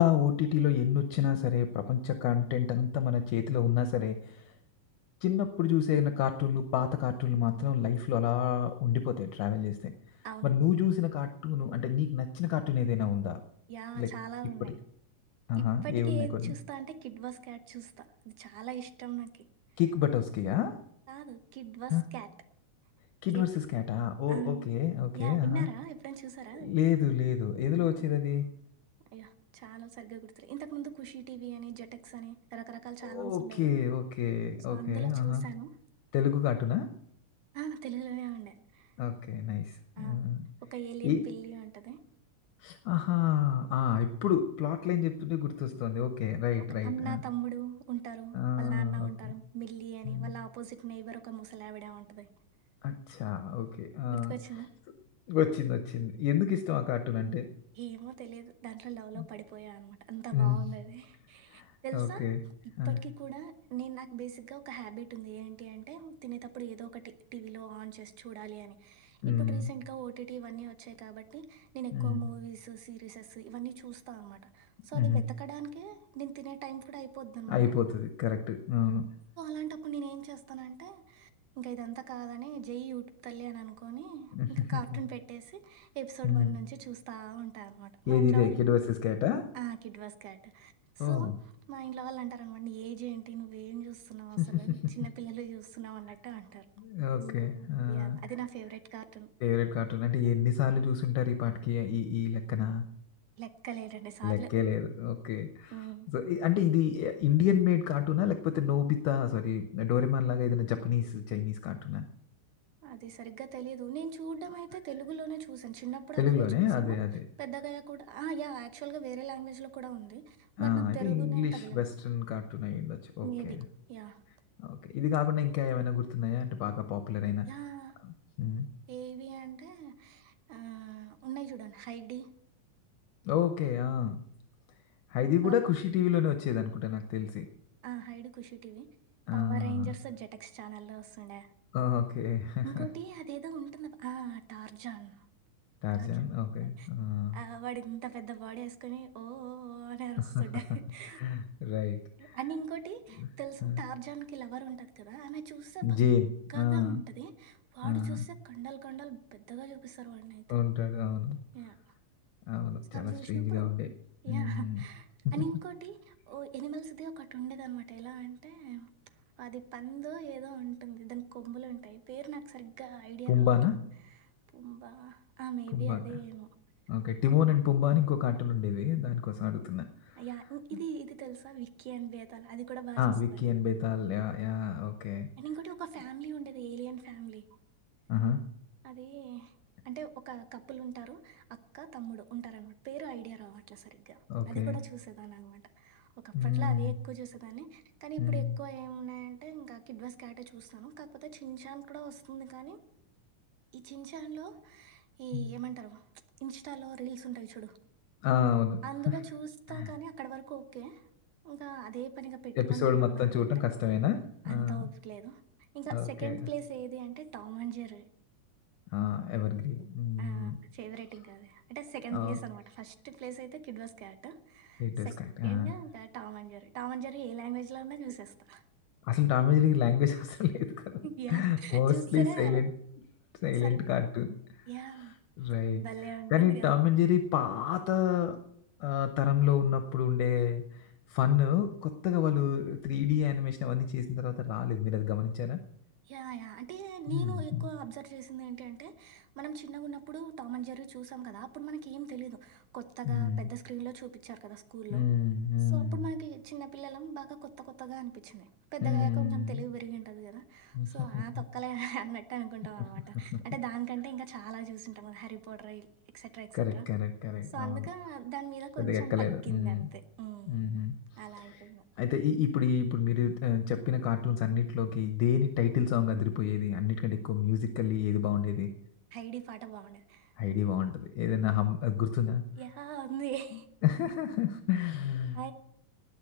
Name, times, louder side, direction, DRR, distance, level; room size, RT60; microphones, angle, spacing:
voice 1, 0.0-4.5 5.2-9.9 10.4-13.4 14.0-14.1 14.6-14.7 15.5-16.5 19.8-20.7 21.9-22.0 23.2-25.7 26.6-28.5 33.0-35.5 36.1-36.9 39.0-40.5 41.0-41.2 42.6-47.2 48.3-49.3 50.1-50.3 52.8-54.3 55.3-57.5 59.2-59.3 60.3-60.7 61.5-62.4 62.8-63.0 69.2-69.7 71.9-72.3 74.9-75.2 77.5-79.0 84.3-85.0 86.2-86.6 88.1-89.5 91.0-91.3 94.4-94.9 96.8-98.2 99.4-102.9 104.2-112.1 116.2-117.2 120.6-123.6 124.6-127.5 128.4-128.7 133.2-134.2 135.1-137.5 139.3-139.9 141.7-142.9 145.8-147.4 150.4-150.5 151.2-152.4 153.2-153.3 153.6-153.8 155.8-157.0 157.8-158.3 160.5-161.4 162.5-163.9 164.3-164.8 165.3-165.4 173.3-173.8 175.7-176.0 176.9-180.2 183.0-185.3 188.1-188.4 194.3-194.8 196.3-197.0 198.2-198.6 205.3-205.5 208.2-209.2 209.7-209.9 212.6-214.9 215.9-216.4 218.9-220.6 222.1-222.4 224.8-225.7 229.0-231.0 231.3-232.7 233.4-234.7 235.0-235.1 235.4-235.8 236.3-238.4 238.8-245.6 247.1-247.7 253.1-253.5 254.9-256.1 258.8-259.6 260.7-261.4 263.1-263.4 266.5-267.9 268.8-269.9 270.5-271.0 271.4-271.6 272.0-278.7 280.4-282.4 283.8-285.5, left 10 dB, 80° left, 8 dB, 2.3 m, -29 dB
voice 2, 13.7-14.7 15.6-19.3 21.1-22.3 23.3-23.5 24.3-24.7 25.1-26.7 27.8-27.9 29.1-33.7 34.7-35.7 37.5-38.9 40.0-40.3 40.7-42.0 46.0-46.2 46.8-52.3 54.1-54.7 57.2-57.4 57.8-62.4 62.9-67.0 67.3-77.6 79.4-81.3 81.6-88.6 89.6-91.3 91.7-96.7 97.8-99.3 100.2-100.3 103.4-104.5 105.7-106.1 112.8-117.0 117.4-122.0 123.2-123.6 123.9-124.2 127.4-128.0 128.9-132.3 135.4-135.7 137.8-138.9 139.3-141.5 142.6-145.3 145.9-146.3 146.6-146.9 147.3-151.2 152.2-156.0 156.5-160.6 161.5-161.8 162.9-164.0 164.2-168.9 169.4-173.6 174.5-176.5 179.0-179.1 180.2-183.0 183.3-183.5 185.4-187.4 188.8-189.5 189.9-191.4 191.7-194.2 194.5-202.8 203.7-206.0 206.4-207.7 208.8-211.0 211.5-213.7 214.5-215.4 215.7-218.0 220.2-225.2 225.4-228.6 231.0-232.7 233.6-233.8 234.7-235.1 235.5-236.8 246.1-255.1 255.7-265.9 266.1-266.9 267.5-270.6 271.2-271.8 279.1-280.3 282.6-283.7 285.3-285.5, right 10 dB, 75° right, 11 dB, 2.4 m, -41 dB
19.0 x 6.4 x 8.4 m, 0.72 s
omnidirectional pair, 3.7 m